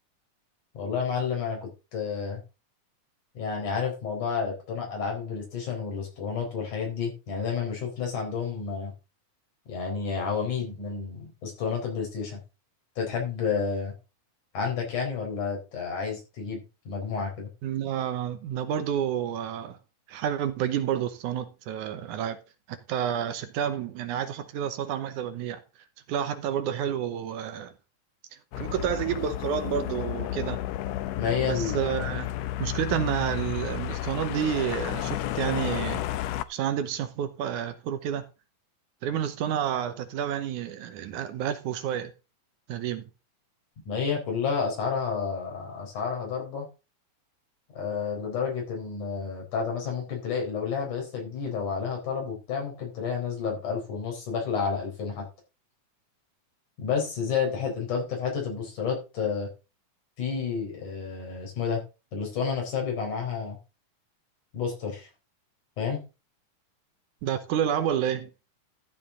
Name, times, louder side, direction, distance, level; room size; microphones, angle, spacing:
voice 1, 0.7-2.4 3.4-8.9 9.7-12.4 13.0-13.9 14.5-17.5 31.2-32.1 43.9-46.7 47.7-55.3 56.8-59.5 60.2-61.8 62.1-63.6 64.5-65.1 65.8-66.0, left 6 dB, 65° left, 5.6 m, -30 dB
voice 2, 17.6-19.8 20.1-22.4 22.7-25.6 26.1-27.7 28.3-30.6 31.4-32.3 32.6-36.0 36.5-38.3 39.0-42.1 42.7-43.0 67.2-68.3, right 9 dB, 75° right, 2.3 m, -30 dB
sound 1, 28.5-36.4, left 13 dB, 85° left, 1.5 m, -32 dB
13.5 x 7.4 x 3.7 m
omnidirectional pair, 3.8 m